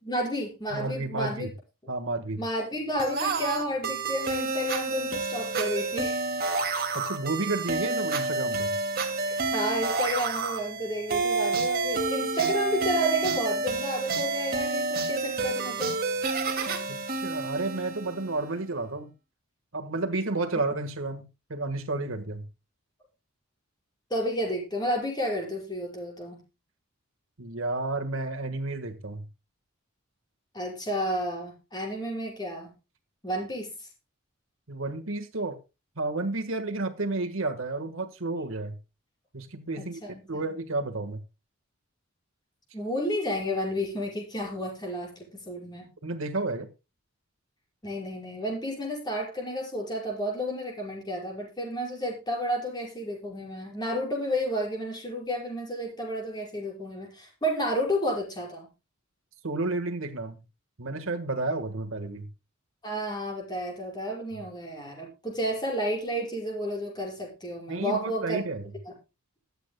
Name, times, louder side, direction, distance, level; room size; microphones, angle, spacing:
voice 1, 0.0-1.5 2.4-6.3 9.3-16.0 24.1-26.4 30.5-32.7 33.2-33.7 39.8-40.4 42.7-45.1 45.5-45.9 47.8-58.7 62.8-68.4, equal, 20° left, 5.3 m, -31 dB
voice 2, 0.7-1.5 1.9-2.4 6.9-8.7 16.9-19.1 19.7-22.4 27.4-29.3 34.7-35.6 36.0-38.7 39.3-40.0 40.3-41.2 46.0-46.7 59.4-60.4 60.8-62.3 67.7-68.7, right 2 dB, 70° right, 1.4 m, -31 dB
sound 1, 3.0-18.5, right 3 dB, 45° right, 2.3 m, -29 dB
22.5 x 8.2 x 2.2 m
head